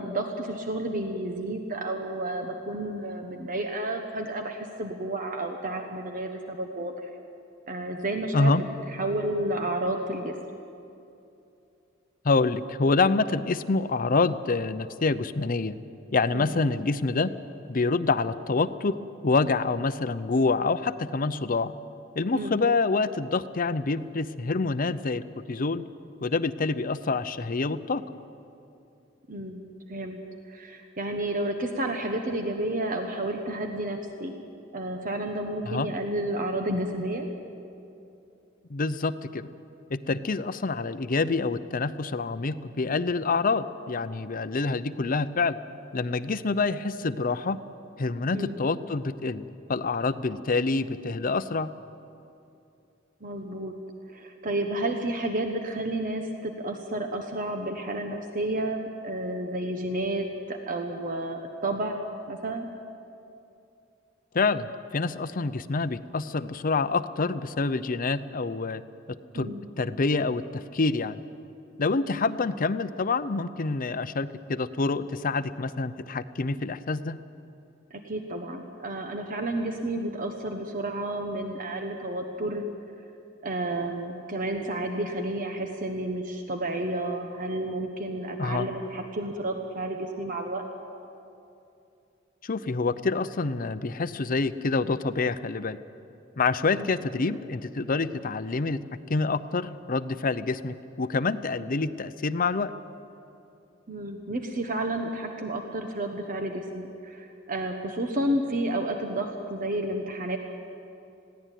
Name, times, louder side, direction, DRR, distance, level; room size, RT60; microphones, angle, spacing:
voice 1, 0.0-6.9 7.7-8.5 8.9-10.4 16.3-16.5 22.3-22.5 29.3-29.6 29.9-30.2 30.5-34.4 34.7-37.3 48.3-48.6 53.2-53.7 54.1-62.7 69.3-69.7 77.9-82.7 83.4-90.6 96.8-96.9 103.9-110.4, right 1 dB, 45° right, 4 dB, 1.3 m, -31 dB
voice 2, 12.2-15.8 16.1-17.3 17.7-19.0 19.2-21.7 22.1-25.8 26.2-28.0 35.7-35.9 38.7-39.5 39.9-45.6 45.9-47.6 48.0-51.7 64.3-68.8 69.3-71.2 71.8-77.2 88.4-88.7 92.4-95.8 96.4-98.8 99.1-102.7, left 3 dB, 45° left, 13 dB, 0.7 m, -27 dB
21.5 x 16.0 x 9.2 m, 2.7 s
head